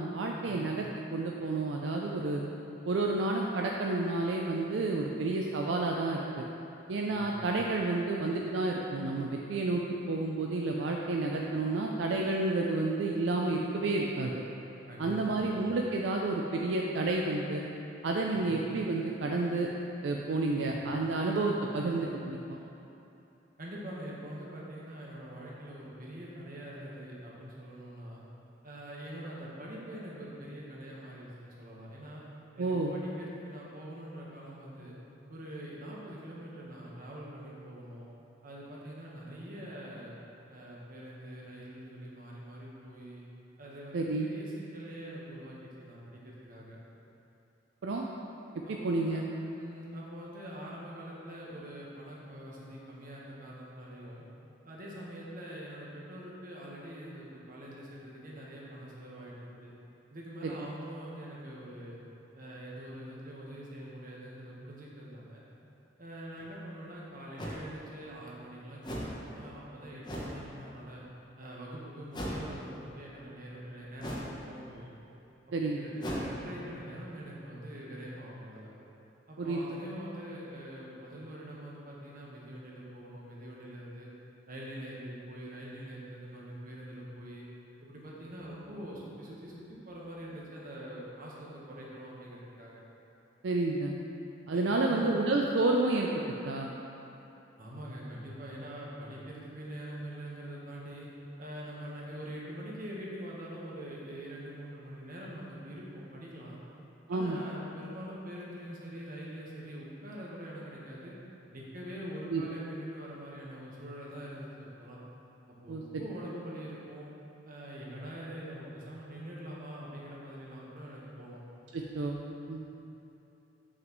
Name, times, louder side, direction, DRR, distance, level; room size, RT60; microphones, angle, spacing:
voice 1, 0.0-2.4 2.9-6.5 6.9-14.4 15.0-17.6 18.0-19.7 20.0-22.6 32.6-32.9 43.9-44.3 47.8-48.1 48.7-49.2 75.5-75.8 79.4-79.6 93.4-93.9 94.5-96.1 96.4-96.7 107.1-107.4 112.3-112.4 115.7-115.8 121.7-122.1 122.5-122.6, right 2 dB, 75° right, 0 dB, 0.4 m, -30 dB
voice 2, 7.1-7.5 14.9-15.5 18.3-18.6 23.6-28.2 28.6-32.2 32.5-35.0 35.3-38.1 38.4-40.1 40.5-43.2 43.6-46.8 48.6-49.2 49.6-54.2 54.6-59.3 59.6-59.7 60.1-62.0 62.3-65.4 66.0-71.0 71.4-74.9 75.8-78.7 79.3-84.1 84.5-87.4 87.8-92.7 94.7-95.2 97.6-101.1 101.4-106.6 107.1-111.1 111.5-115.0 115.6-117.1 117.4-121.4 122.7-122.8, equal, 50° right, -4 dB, 1.2 m, -44 dB
sound 1, 66.4-66.5 67.4-67.6 68.8-69.2 70.0-70.4 72.1-72.5 74.0-74.4 76.0-76.3, equal, 25° left, 0.8 m, -37 dB
7.3 x 6.2 x 3.1 m, 2.9 s
head